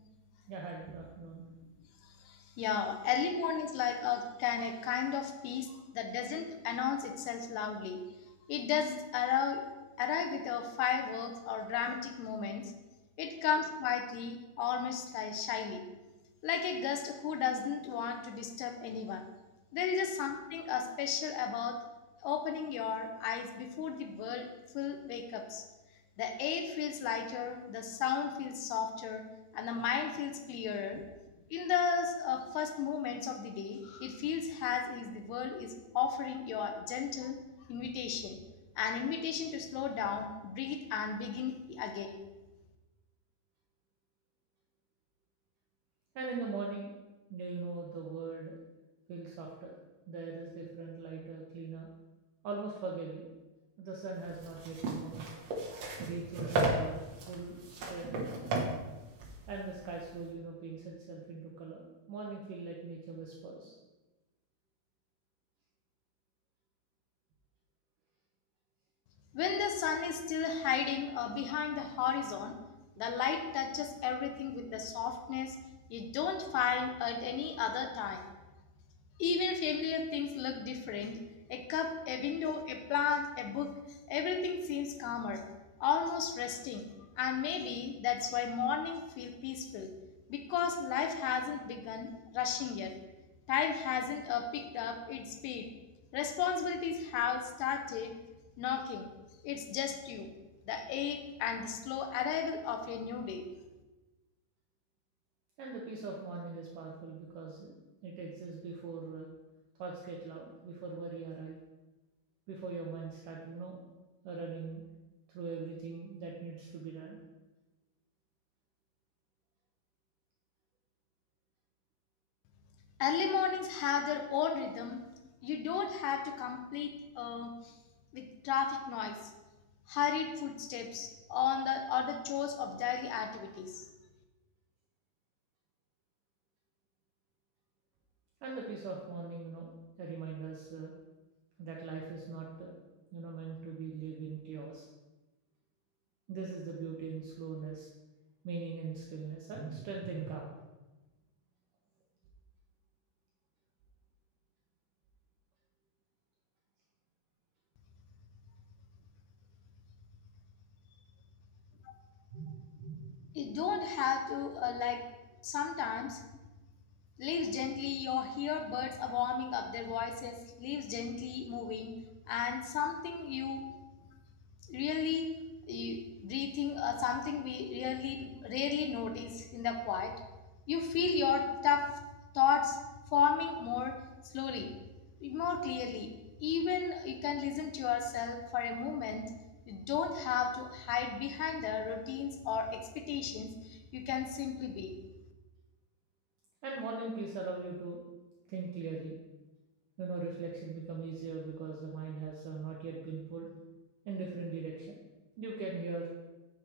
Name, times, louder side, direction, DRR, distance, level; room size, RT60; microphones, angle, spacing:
voice 1, 0.5-1.4 2.9-3.1 5.7-5.8 30.9-31.0 46.2-46.9 47.3-48.6 49.1-49.7 50.1-51.9 52.4-53.3 53.8-55.2 56.0-57.0 57.3-58.1 59.5-63.8 105.6-107.8 108.0-109.3 109.8-111.6 112.5-113.8 114.2-114.8 115.3-117.2 138.4-139.7 140.0-140.9 141.6-142.8 143.1-144.9 146.3-147.9 148.4-150.5 162.3-163.2 196.6-198.0 198.5-199.1 200.0-203.5 204.1-205.0 205.4-206.1, right 4 dB, 85° right, -1 dB, 1.9 m, -41 dB
voice 2, 2.3-5.7 5.9-8.0 8.5-9.6 10.0-12.7 13.2-15.8 16.4-19.3 19.7-21.8 22.2-24.5 24.7-25.6 26.2-29.2 29.5-31.0 31.5-37.4 37.7-38.4 38.8-42.1 69.3-72.5 73.0-75.6 75.9-78.3 79.2-81.2 81.5-83.7 84.1-85.4 85.8-86.9 87.2-89.9 90.3-92.9 93.5-95.7 96.1-98.1 98.6-99.1 99.4-100.3 100.7-103.4 123.0-125.0 125.4-127.5 128.1-129.2 129.9-133.8 163.4-165.0 165.4-166.2 167.2-171.9 172.3-173.7 174.7-175.3 175.6-180.1 180.7-181.9 182.3-182.8 183.1-184.0 184.3-184.7 185.2-186.1 186.4-189.3 189.7-195.0, left 7 dB, 85° left, 6 dB, 2.8 m, -34 dB
sound 1, 54.2-60.3, right 2 dB, 65° right, 1.6 m, -35 dB
8.2 x 6.5 x 4.5 m, 1.1 s
omnidirectional pair, 4.9 m